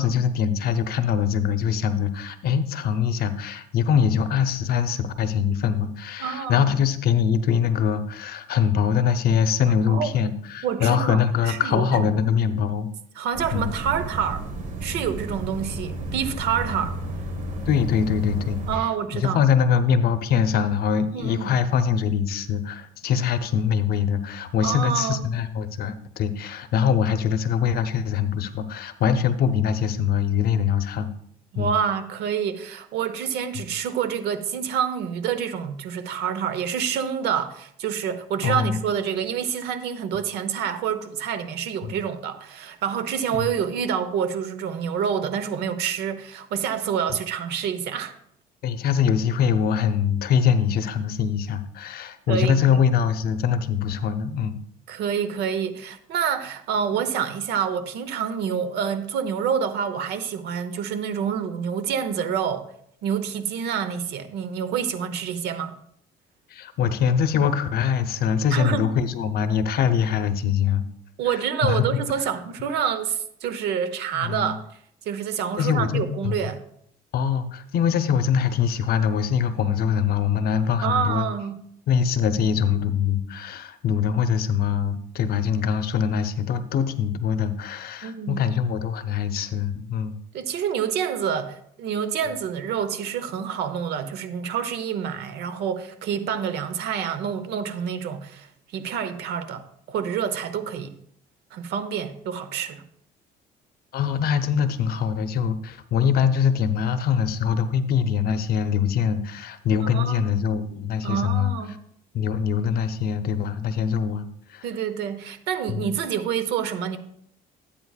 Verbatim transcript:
就是点菜就看到了这个，就想着，哎，尝一下，一共也就二十三十块钱一份嘛。然后他就是给你一堆那个很薄的那些生牛肉哦，片，我知然后和那道个烤是有这种，好的那个面包。好像叫什么 嗯，tartar，是有这种东西，beef tartar。对对对对对，哦，我知道。你就放在那个面包片上，然后一嗯，块放进嘴里吃，其实还挺美味的。我是个吃神哦，爱好者，对，然后我还觉得这个味道确实很不错，完全不比那些什么鱼类的要差。嗯。哇，可以！我之前只吃过这个金枪鱼的这种，就是 tartar，也是生的。就是我知道你哦。说的这个，因为西餐厅很多前菜或者主菜里面是有这种的。然后之前我也有遇到过，就是这种牛肉的，但是我没有吃。我下次我要去尝试一下。对，下次有机会我很推荐你去尝试一下，我可以，觉得这个可以。味道是真的挺不错的。嗯。可以可以，那呃，我想一下，我平常牛呃做牛肉的话，我还喜欢就是那种卤牛腱子肉、牛蹄筋啊那些，你你会喜欢吃这些吗？我天，这些我可爱吃了，这些你都会做吗？你也太厉害了，姐姐。我真的我都是从小红书上就是查嗯，的，就是在小红这些我真书上就有攻嗯略。哦，因为这些我真的还挺喜欢的。我是一个广州人嘛，我们南方很多啊，类似的这一种卤卤的或者什么，对吧？就你刚刚说的那些，都都挺多的，我嗯，感觉我都很爱吃。嗯。对，其实牛腱子牛腱子的肉其实很好弄的，就是你超市一买，然后可以拌个凉菜呀、弄弄成那种一片儿一片儿的，或者热菜都可以，很方便又好吃。哦，那还真的挺好的。就我一般就是点麻辣烫的时候，都会必点那些牛腱、牛跟腱的肉，那些什么哦，牛牛的那些，对吧？那些肉啊。对对对，那你你自己会做什么牛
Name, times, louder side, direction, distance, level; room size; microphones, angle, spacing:
voice 1, 0.0-12.9 13.5-13.7 17.7-18.9 19.1-31.1 31.6-31.7 33.5-33.7 38.4-38.8 41.8-42.0 43.4-43.5 48.6-54.6 66.5-70.9 71.6-71.9 74.1-74.5 75.6-76.5 77.1-81.3 81.9-90.2 103.9-111.5 112.1-114.7 115.7-115.9, left 7 dB, 65° left, 0.7 m, -23 dB
voice 2, 6.2-6.7 9.9-10.1 10.6-12.1 13.2-14.5 14.8-17.0 18.7-19.4 21.1-21.5 24.6-25.3 31.5-48.1 52.3-52.8 54.9-62.7 63.0-65.7 68.5-68.8 71.2-74.6 75.0-76.6 80.8-81.6 88.0-88.4 90.3-98.5 98.7-100.9 101.5-102.8 109.8-110.3 111.0-111.7 114.6-117.0, right 8 dB, 80° right, 1.0 m, -27 dB
sound 1, 13.3-18.8, right 1 dB, 50° right, 1.4 m, -32 dB
12.5 x 8.7 x 2.4 m
cardioid pair, 110°, 17 cm